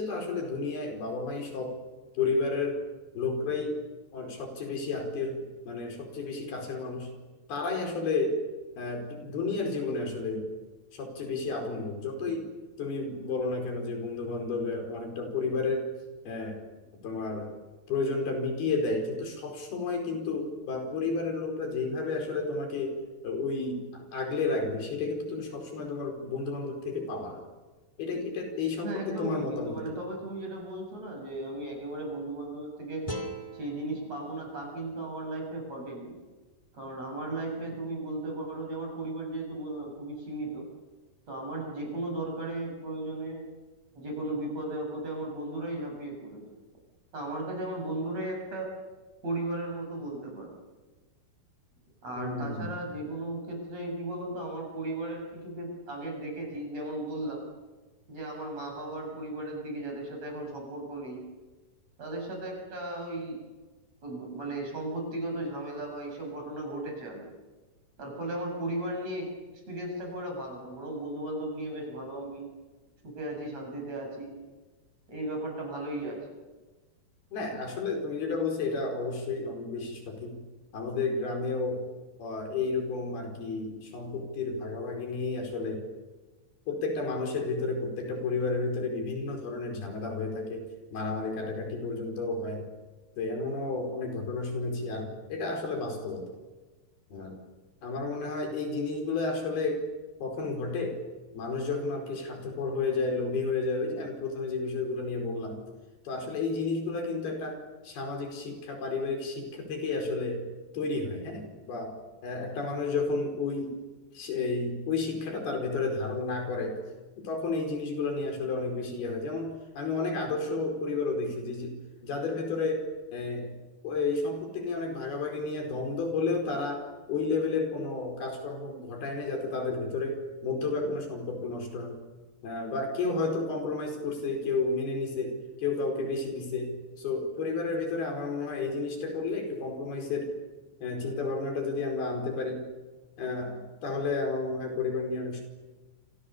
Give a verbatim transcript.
না আসলে দুনিয়ায় বাবা মাই সব, পরিবারের লোকরাই সবচেয়ে বেশি আত্মীয়, মানে সবচেয়ে বেশি কাছের মানুষ, তারাই আসলে দুনিয়ার জীবনে আসলে সবচেয়ে বেশি আপন। যতই তুমি বলো না কেন যে বন্ধু বান্ধব অনেকটা পরিবারের তোমার প্রয়োজনটা মিটিয়ে দেয়, কিন্তু সব সময় কিন্তু বা পরিবারের লোকরা যেভাবে আসলে তোমাকে ওই আগলে রাখবে সেটা কিন্তু তুমি সবসময় তোমার বন্ধু বান্ধব থেকে পাবা না। এটা এটা এই সম্পর্কে তোমার মতামত? মানে তবে তুমি যেটা বলছো না যে আমি একেবারে বন্ধু বান্ধবের থেকে সেই জিনিস পাবো না, তা কিন্তু আমার লাইফে ঘটেনি। কারণ আমার লাইফে তুমি বলতে পারো যে আমার পরিবার যেহেতু খুবই সীমিত, তো আমার যে কোনো দরকারে প্রয়োজনে যে কোনো বিপদে আপদে আমার বন্ধুরাই ঝাঁপিয়ে পড়ে। তা আমার কাছে আমার বন্ধুরাই একটা পরিবারের মতো বলতে পারো। আর তাছাড়া যে কোনো ক্ষেত্রে কি বলতো, আমার পরিবারের কিছু ক্ষেত্রে আগে দেখেছি, যেমন বললাম যে আমার মা বাবার পরিবারের দিকে যাদের সাথে এখন সম্পর্ক নেই, তাদের সাথে একটা ওই মানে সম্পত্তিগত ঝামেলা বা এইসব ঘটনা ঘটেছে। তার ফলে আমার পরিবার নিয়ে এক্সপিরিয়েন্সটা করে ভালো, বরং বন্ধু বান্ধব নিয়ে বেশ ভালো, আমি সুখে আছি, শান্তিতে আছি, এই ব্যাপারটা ভালোই আছে। না আসলে তুমি যেটা বলছো এটা অবশ্যই অনেক বেশি সঠিক। আমাদের গ্রামেও এইরকম আর কি সম্পত্তির ভাগাভাগি নিয়েই আসলে প্রত্যেকটা মানুষের ভিতরে, প্রত্যেকটা পরিবারের ভিতরে বিভিন্ন ধরনের ঝামেলা হয়ে থাকে, মারামারি কাটাকাটি পর্যন্ত হয়। তো এমনও অনেক ঘটনা শুনেছি, আর এটা আসলে বাস্তবতা। আমার মনে হয় এই জিনিসগুলো আসলে কখন ঘটে, মানুষ যখন আর কি স্বার্থপর হয়ে যায়, লোভী হয়ে যায়। আমি প্রথমে যে বিষয়গুলো নিয়ে বললাম, তো আসলে এই জিনিসগুলো কিন্তু একটা সামাজিক শিক্ষা, পারিবারিক শিক্ষা থেকেই আসলে তৈরি হয়। হ্যাঁ, বা একটা মানুষ যখন ওই সেই ওই শিক্ষাটা তার ভেতরে ধারণ না করে, তখন এই জিনিসগুলো নিয়ে আসলে অনেক বেশি ইয়ে হয়। যেমন আমি অনেক আদর্শ পরিবারও দেখেছি যে যাদের ভেতরে এই সম্পত্তি নিয়ে অনেক ভাগাভাগি নিয়ে দ্বন্দ্ব হলেও তারা ওই লেভেলের কোনো কাজকর্ম ঘটায় না যাতে তাদের ভিতরে মধ্যকার কোনো সম্পর্ক নষ্ট হয়। বা কেউ হয়তো কম্প্রোমাইজ করছে, কেউ মেনে নিছে, কেউ কাউকে বেশি দিছে। সো পরিবারের ভিতরে আমার মনে হয় এই জিনিসটা করলে একটু কম্প্রোমাইজের চিন্তা ভাবনাটা যদি আমরা আনতে পারি, তাহলে আমার মনে হয় পরিবার নিয়ে অনেক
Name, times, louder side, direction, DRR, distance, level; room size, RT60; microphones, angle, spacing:
voice 1, 0.0-1.8 2.1-2.8 3.1-3.8 4.1-7.1 7.5-8.4 8.8-10.5 10.9-12.5 12.8-15.9 16.2-16.6 17.0-17.5 17.9-27.4 28.0-30.0 52.2-52.7 77.3-80.4 80.7-81.9 82.2-85.9 86.7-92.7 93.2-96.3 97.1-97.4 97.8-99.9 100.2-101.0 101.3-105.6 106.0-110.5 110.7-111.9 112.2-113.8 114.1-116.8 117.2-123.5 123.8-132.0 132.4-140.3 140.8-142.6 143.2-145.4, left 3 dB, 85° left, 4 dB, 6.7 m, -32 dB
voice 2, 28.8-33.1 33.5-36.2 36.7-40.7 41.3-43.4 43.9-46.5 47.1-48.7 49.2-50.5 52.0-57.5 58.1-61.2 62.0-63.4 64.0-67.3 68.0-69.3 69.5-72.5 73.0-74.3 75.1-76.3, right 1 dB, 45° right, 1 dB, 8.1 m, -36 dB
sound 1, 33.1-36.2, right 1 dB, 15° left, 1.4 m, -42 dB
28.5 x 27.5 x 6.9 m, 1.2 s
omnidirectional pair, 4.3 m